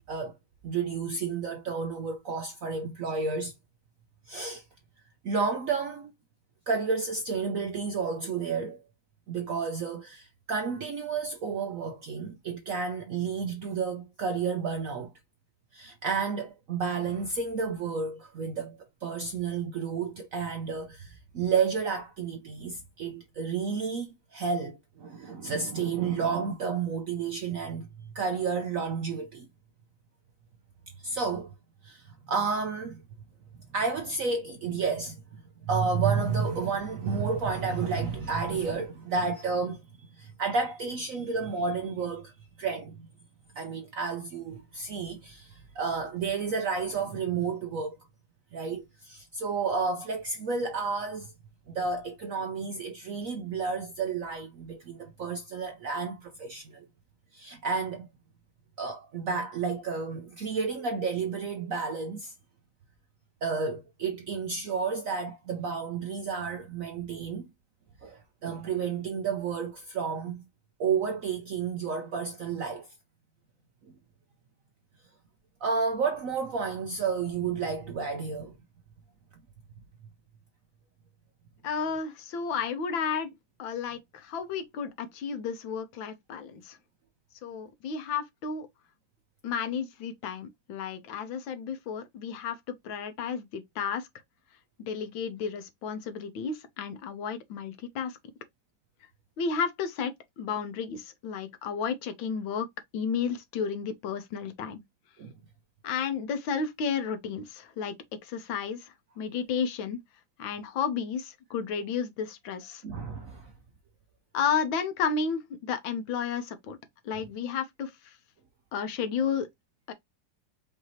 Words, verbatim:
uh, reducing the turnover cost for employers. Long term career sustainability is also there because uh, continuous overworking it can lead to the career burnout, and balancing the work with the p- personal growth and uh, leisure activities it really help sustain long term motivation and career longevity. So um I would say yes. Uh, one of the one more point I would like to add here that um, adaptation to the modern work trend. I mean, as you see, uh, there is a rise of remote work, right? So uh, flexible hours, the economies, it really blurs the line between the personal and professional, and uh, ba- like um, creating a deliberate balance, uh, it ensures that the boundaries are maintained, uh, preventing the work from overtaking your personal life. Uh, what more points uh, you would like to add here? Uh, so I would add uh, like how we could achieve this work life balance. So we have to manage the time. Like as I said before, we have to prioritize the task, delegate the responsibilities, and avoid multitasking. We have to set boundaries like avoid checking work emails during the personal time. And the self care routines like exercise, meditation, and hobbies could reduce the stress. Uh, then coming the employer support, like we have to f- uh, schedule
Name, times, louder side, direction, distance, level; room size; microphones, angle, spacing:
voice 1, 0.6-3.5 4.3-4.6 5.2-6.1 6.7-8.8 9.3-15.1 15.7-27.9 28.1-29.5 31.0-31.5 31.8-33.0 33.7-39.8 40.1-42.3 42.6-43.1 43.5-48.0 48.5-51.3 51.7-56.9 57.3-58.1 58.8-62.3 63.4-67.5 68.0-70.5 70.8-72.9 75.6-78.6 105.2-105.3 112.8-113.5, right 5 dB, 65° right, 0.8 m, -31 dB
voice 2, 81.6-83.3 83.6-86.8 87.4-88.7 89.4-92.6 92.8-94.1 94.8-98.2 99.4-102.7 102.9-104.8 105.8-107.9 108.2-110.0 110.4-112.8 114.3-116.8 117.0-118.1 118.7-119.5 119.9-120.0, left 6 dB, 80° left, 1.7 m, -32 dB
5.2 x 2.8 x 3.0 m
omnidirectional pair, 2.1 m